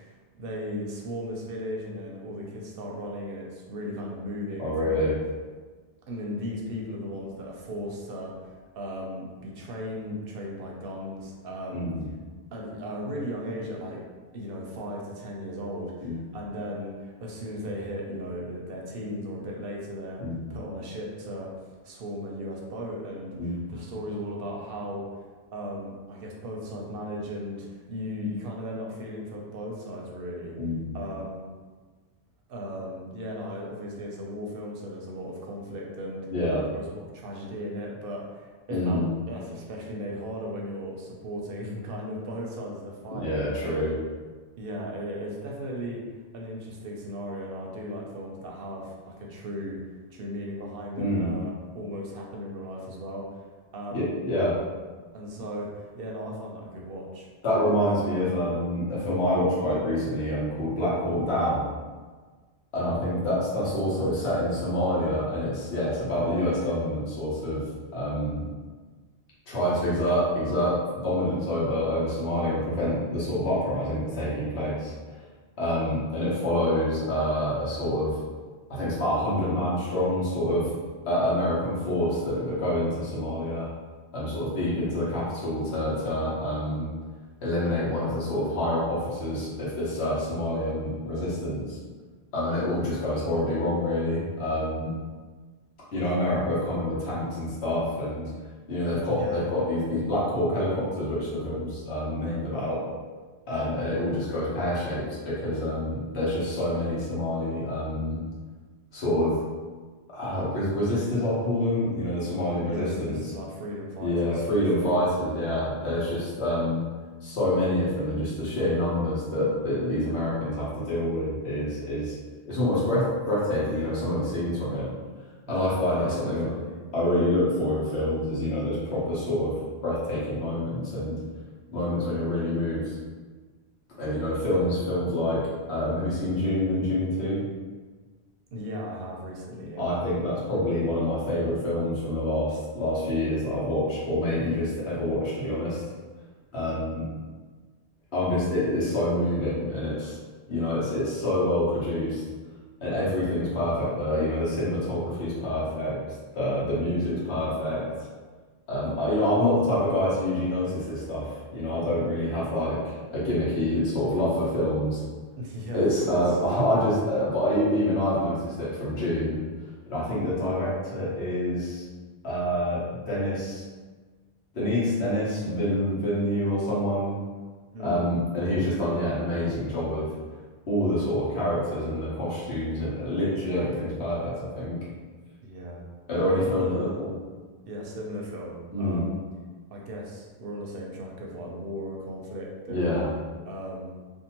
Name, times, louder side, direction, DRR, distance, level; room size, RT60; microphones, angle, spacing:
voice 1, 0.0-5.1 6.1-11.9 12.5-14.0 14.3-21.5 21.8-25.0 25.5-30.5 30.9-31.5 32.5-36.3 36.7-43.8 44.6-49.8 50.1-53.4 53.7-54.1 55.1-57.3 99.1-99.4 112.6-115.0 125.5-125.7 126.0-126.8 134.5-134.8 138.5-139.9 165.4-166.4 177.7-178.0 185.4-185.8 186.2-187.0 187.7-189.2 189.7-193.0 193.5-193.9, equal, 65° right, -1 dB, 0.7 m, -36 dB
voice 2, 4.6-5.1 11.7-12.0 16.0-16.1 20.2-20.5 23.4-23.5 30.6-30.9 36.3-36.6 38.7-39.1 43.1-43.9 51.0-51.3 53.9-54.5 57.4-61.7 62.7-67.6 67.9-68.4 69.5-70.8 71.0-74.9 75.6-78.1 78.7-80.7 81.0-83.7 84.1-86.9 87.4-91.8 92.3-94.9 95.9-98.3 98.7-102.8 103.5-108.2 108.9-109.3 110.1-113.2 114.0-116.8 117.2-122.1 122.4-124.9 125.5-126.5 126.9-129.5 129.8-131.2 131.7-132.9 134.0-135.4 135.7-137.4 139.8-145.8 146.5-147.1 148.1-150.2 150.5-152.2 152.8-157.8 158.7-165.0 165.7-169.4 169.9-171.8 172.2-173.6 174.5-177.1 177.8-180.1 180.7-184.8 186.1-187.1 188.7-189.0 192.7-193.1, left 1 dB, 75° left, -7 dB, 1.2 m, -27 dB
2.6 x 2.4 x 2.8 m, 1.4 s
omnidirectional pair, 1.1 m